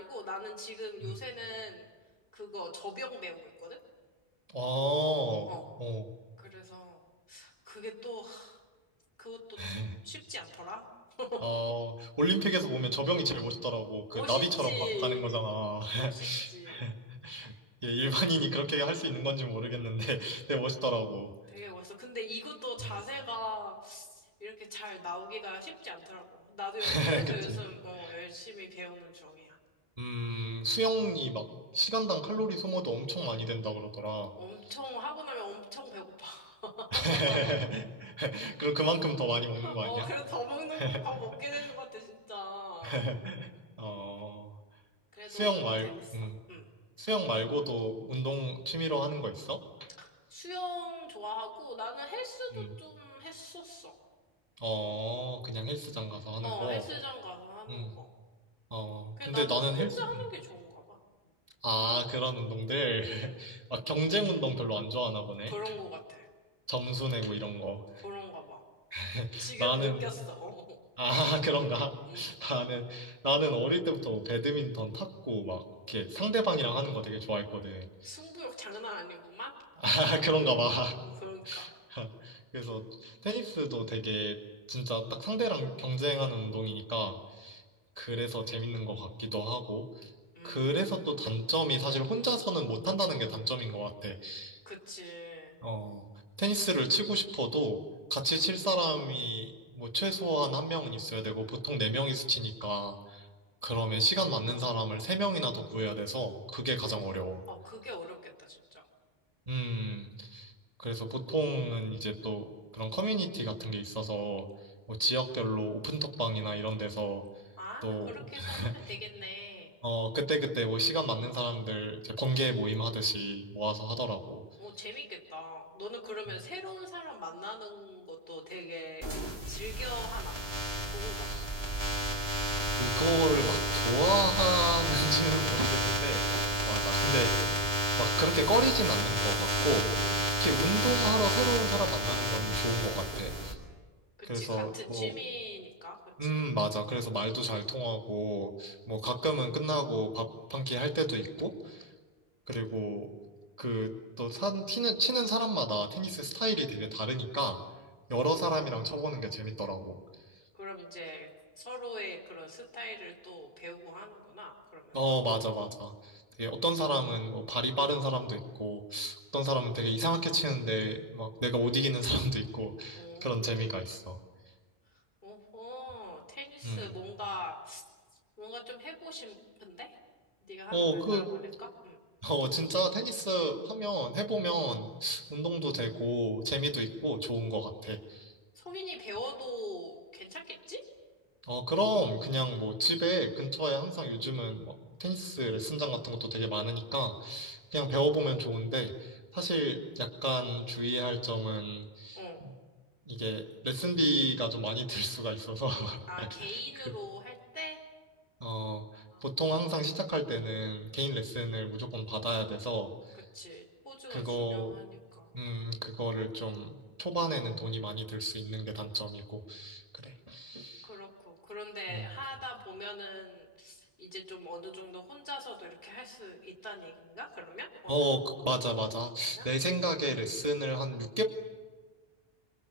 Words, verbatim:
나는 지금 요새는 그거 저병 배우고 있거든? 아, 어. 어. 그래서 그게 또 그것도 좀 쉽지 않더라. 어, 올림픽에서 보면 저병이 제일 멋있더라고. 그 나비처럼 막 가는 멋있지. 거잖아. 멋있지. 예, 일반인이 그렇게 할 수 있는 건지 모르겠는데 되게 멋있더라고. 되게 멋있어. 근데 이것도 자세가 이렇게 잘 나오기가 쉽지 않더라고. 나도 그래서 그치. 요즘 어, 열심히 배우는 중이야. 음, 수영이 막 시간당 칼로리 소모도 엄청 많이 된다 그러더라. 엄청 하고 나면 엄청 배고파. 그럼 그만큼 더 많이 먹는 거 어, 아니야? 그래서 더 먹는, 더 먹게 되는 것 같아, 진짜. 어, 수영 그래도 말, 재밌어. 음, 응. 수영 말고도 운동 취미로 하는 거 있어? 수영 좋아하고 나는 헬스도 음, 좀 했었어. 어, 그냥 헬스장 가서 하는 어, 거. 헬스장 가서 하는 음, 거. 어, 그래, 근데 나는 나는 혼자 헬스, 하는 게 음. 좋은가 봐. 아, 그런 운동들. 막 경쟁 운동 별로 안 좋아하나 보네. 그런 거 같아. 점수 내고 이런 거. 그런가 봐. 지금 나는, 느꼈어. 아, 그런가? 응. 나는, 나는 어릴 때부터 배드민턴 탔고, 막, 이렇게 상대방이랑 하는 거 되게 좋아했거든. 승부욕 장난 아니구만? 아, 그런가 봐. 어, 그러니까. 그래서 테니스도 되게 진짜 딱 상대랑 경쟁하는 운동이니까, 그래서 재밌는 것 같기도 하고, 그래서 또 음, 단점이 사실 혼자서는 못 한다는 게 단점인 것 같아. 그치. 어, 테니스를 치고 싶어도 같이 칠 사람이 뭐 최소한 한 명은 있어야 되고 보통 네 명이서 치니까 그러면 시간 맞는 사람을 세 명이나 더 구해야 돼서 그게 가장 어려워. 아, 그게 어렵겠다, 진짜. 음, 그래서 보통은 이제 또 그런 커뮤니티 같은 게 있어서 뭐 지역별로 오픈톡방이나 이런 데서 아, 또 그렇게 해서 하면 되겠네. 어, 그때그때 뭐 시간 맞는 사람들 이제 번개 모임 하듯이 모아서 하더라고. 어, 재밌겠다. 너는 그러면 새로운 사람 만나는 것도 되게 즐겨 하나? 좋은 것 같다. 그거를 막 좋아하는지는 모르겠는데, 맞아. 근데 막 그렇게 꺼리진 않는 것 같고, 특히 운동하러 새로운 사람 만나는 건 좋은 것 같아. 그치, 그래서 같은 뭐, 취미니까, 그치. 음, 맞아. 그래서 말도 잘 통하고, 뭐 가끔은 끝나고 밥 한 끼 할 때도 있고, 그리고 그 또 치는, 치는 사람마다 테니스 스타일이 되게 다르니까, 여러 사람이랑 쳐보는 게 재밌더라고. 그럼 이제 서로의 그런 스타일을 또 배우고 하는구나, 어, 그러면서. 맞아, 맞아. 되게 어떤 사람은 뭐 발이 빠른 사람도 있고, 어떤 사람은 되게 이상하게 치는데, 막 내가 못 이기는 사람도 있고, 그런 재미가 오, 있어. 오호, 테니스 음. 뭔가, 뭔가 좀 해보고 싶은데? 네가 하는 어, 걸 그, 들어보니까? 응. 어, 진짜 테니스 하면, 해보면, 운동도 되고, 재미도 있고, 좋은 것 같아. 성인이 배워도 괜찮겠지? 어, 그럼 그냥 뭐 집에 근처에 항상 요즘은 뭐 테니스 레슨장 같은 것도 되게 많으니까, 그냥 배워보면 좋은데, 사실 약간 주의할 점은, 어. 이게 레슨비가 좀 많이 들 수가 있어서 아, 그, 개인으로 할 때? 어, 보통 항상 시작할 때는 개인 레슨을 무조건 받아야 돼서 그치. 포즈가 그거 중요하니까. 음 그거를 좀 초반에는 돈이 많이 들 수 있는 게 단점이고 그래. 그렇고. 그런데 음. 하다 보면은 이제 좀 어느 정도 혼자서도 이렇게 할 수 있다는 얘기인가? 그러면? 어느 어, 그- 정도 맞아, 맞아. 내 되면? 생각에 레슨을 한 육 개월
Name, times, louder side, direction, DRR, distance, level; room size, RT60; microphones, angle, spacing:
voice 1, 0.0-1.9 2.3-3.8 5.4-5.7 6.4-8.6 9.2-9.6 10.0-10.9 11.2-11.4 14.1-15.5 15.9-16.8 17.3-17.6 21.5-29.6 34.3-36.7 37.2-37.5 39.5-43.0 45.1-46.0 46.5-46.7 50.0-53.9 56.4-58.1 59.2-61.0 63.2-63.4 65.5-66.3 68.0-68.6 69.4-70.6 72.1-72.3 78.0-79.5 81.0-81.7 82.7-83.3 90.3-91.0 94.7-95.6 107.5-108.8 117.6-119.7 124.6-130.5 130.9-131.4 144.3-146.3 160.5-161.3 161.6-165.2 172.9-173.5 175.2-177.8 178.4-179.3 179.6-180.0 180.4-182.0 188.5-190.8 202.2-202.4 206.1-207.8 209.1-209.2 213.3-215.7 220.8-228.7 229.2-229.5, left 1 dB, 60° left, 4 dB, 5.0 m, -42 dB
voice 2, 4.5-5.5 5.8-6.0 9.6-10.0 11.4-14.7 15.0-17.5 17.8-21.3 26.8-27.6 28.0-28.1 30.0-31.5 31.7-34.3 36.9-40.1 40.7-41.0 41.6-41.7 42.8-43.5 43.8-44.5 45.3-46.4 47.0-49.9 52.5-52.7 54.6-56.8 57.7-57.9 58.7-59.9 61.6-65.5 66.7-68.0 68.9-70.0 71.0-77.9 79.8-81.0 81.4-84.4 84.7-87.6 88.0-90.1 90.4-94.6 95.6-96.1 96.4-97.8 98.1-103.3 103.6-107.4 109.5-110.5 110.8-114.5 114.9-117.2 117.8-118.9 119.8-124.4 131.2-131.5 132.8-137.6 137.9-139.9 140.4-143.6 144.2-145.1 146.2-151.9 152.5-153.2 153.6-157.6 158.1-160.0 164.9-174.2 176.6-176.9 180.7-181.3 182.2-188.3 191.4-194.7 195.0-202.5 203.1-206.6 208.4-212.9 214.1-214.8 215.3-221.0 221.9-222.0 227.9-231.2, right 1 dB, 35° right, 3 dB, 2.6 m, -32 dB
sound 1, 129.0-143.5, equal, 80° right, 5.5 m, -31 dB
28.5 x 27.0 x 7.4 m, 1.4 s
omnidirectional pair, 1.1 m